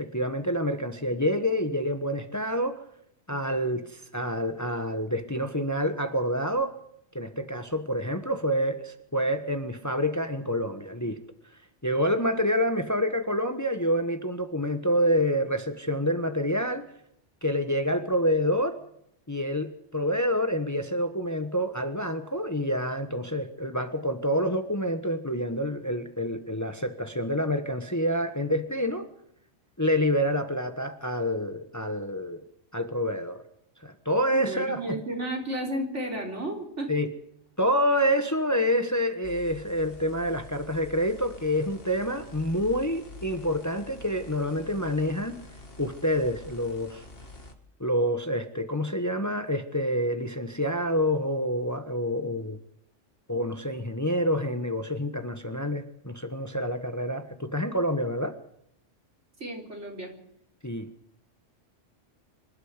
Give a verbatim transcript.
efectivamente la mercancía llegue y llegue en buen estado al, al, al destino final acordado, que en este caso, por ejemplo, fue, fue en mi fábrica en Colombia. Listo. Llegó el material a mi fábrica en Colombia, yo emito un documento de recepción del material que le llega al proveedor y el proveedor envía ese documento al banco y ya entonces el banco con todos los documentos, incluyendo el, el, el, la aceptación de la mercancía en destino, le libera la plata al, al, al proveedor. O sea, todo eso... Es una clase entera, ¿no? Sí, todo eso es, es el tema de las cartas de crédito, que es un tema muy importante que normalmente manejan ustedes, los... los, este, ¿cómo se llama? Este, licenciados o, o, o, o, no sé, ingenieros en negocios internacionales, no sé cómo será la carrera. Tú estás en Colombia, ¿verdad? Sí, en Colombia. Sí.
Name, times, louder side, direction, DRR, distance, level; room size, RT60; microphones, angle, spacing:
voice 1, 0.0-2.7 3.3-6.7 7.1-11.2 11.8-16.8 17.4-18.8 19.3-29.1 29.8-32.4 32.7-33.4 33.8-35.0 36.9-37.1 37.6-45.4 45.8-47.1 47.8-52.6 53.3-58.3 60.6-60.9, equal, 15° left, 7 dB, 1.2 m, -27 dB
voice 2, 34.3-36.9 59.4-60.1, right 1 dB, 70° right, 1 dB, 4.4 m, -33 dB
sound 1, 39.2-47.5, left 2 dB, 50° left, 2.1 m, -47 dB
26.0 x 12.5 x 8.2 m, 0.75 s
omnidirectional pair, 1.3 m